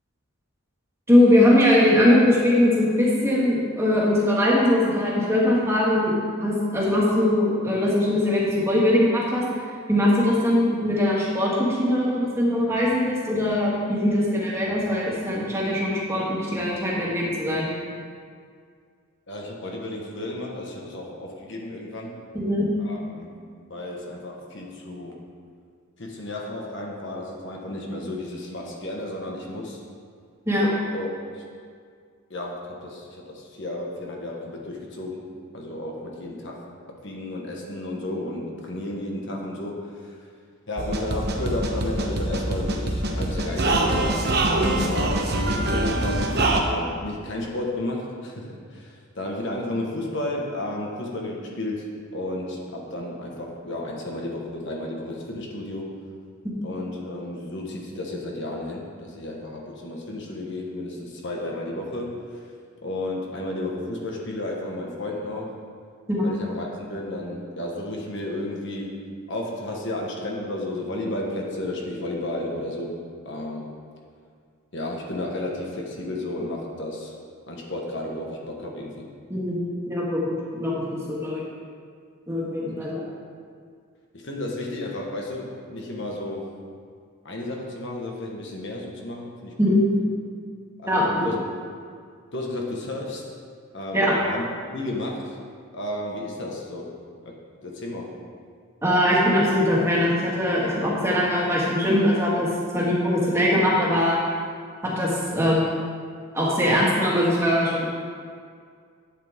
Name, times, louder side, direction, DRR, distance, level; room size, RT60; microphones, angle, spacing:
voice 1, 1.1-9.4 9.9-17.7 22.3-22.7 30.5-30.7 44.6-44.7 66.2-66.3 79.3-79.6 79.9-81.4 82.3-83.0 89.6-89.8 90.9-91.3 93.9-94.1 98.8-104.2 104.8-105.7 106.3-107.9, left 1 dB, 10° right, -6 dB, 1.9 m, -21 dB
voice 2, 19.3-22.2 22.8-23.4 23.7-25.2 26.0-29.8 30.9-31.1 31.3-31.4 32.3-35.2 35.5-36.7 37.0-40.3 40.7-44.1 44.6-45.2 45.6-56.0 56.6-62.5 62.8-65.5 66.1-69.0 69.3-73.7 74.7-77.1 77.5-79.1 82.7-83.0 84.1-86.5 87.2-89.6 90.8-91.4 92.3-93.3 93.7-94.4 94.7-95.4 95.7-96.9 97.2-98.1, left 1 dB, 55° left, -1 dB, 1.4 m, -32 dB
sound 1, 40.8-46.6, right 2 dB, 50° right, 1.0 m, -24 dB
11.5 x 8.8 x 3.6 m, 2.1 s
head